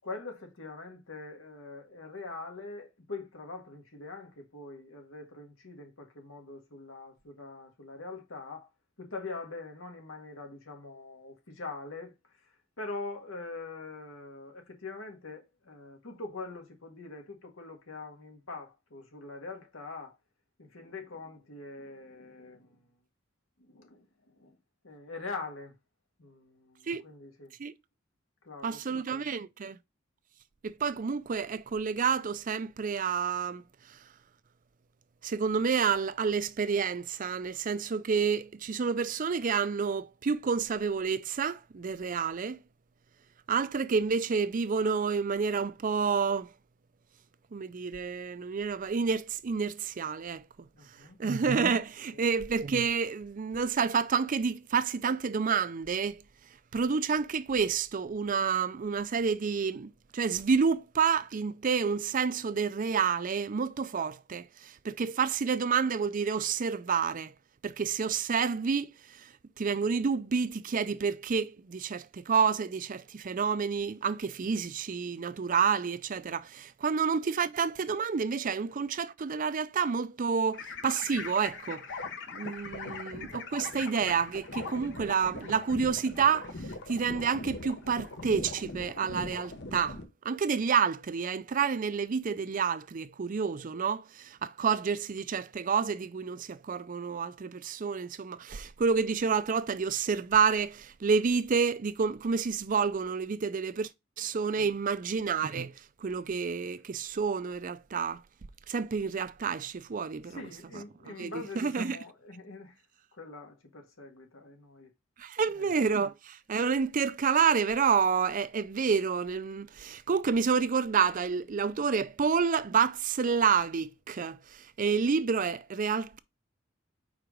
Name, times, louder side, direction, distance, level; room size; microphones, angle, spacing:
voice 1, 0.0-8.7 9.0-20.2 20.6-22.8 23.6-24.1 24.3-24.6 24.8-25.8 26.2-27.5 28.4-29.3 50.7-51.3 52.1-52.2 104.6-104.7 110.3-112.8 113.1-114.9 115.5-116.0, left 3 dB, 80° left, 1.8 m, -43 dB
voice 2, 28.6-29.8 30.6-33.6 33.9-34.0 35.2-42.6 43.5-46.5 47.5-50.4 51.0-56.2 56.7-67.3 67.6-69.3 69.6-82.0 82.3-86.5 86.9-90.0 90.2-103.9 104.2-108.2 108.7-110.4 110.7-110.8 111.2-112.0 115.2-126.2, right 6 dB, 40° right, 0.4 m, -29 dB
sound 1, 80.5-90.1, left 3 dB, 60° left, 1.0 m, -41 dB
4.8 x 4.8 x 5.0 m
head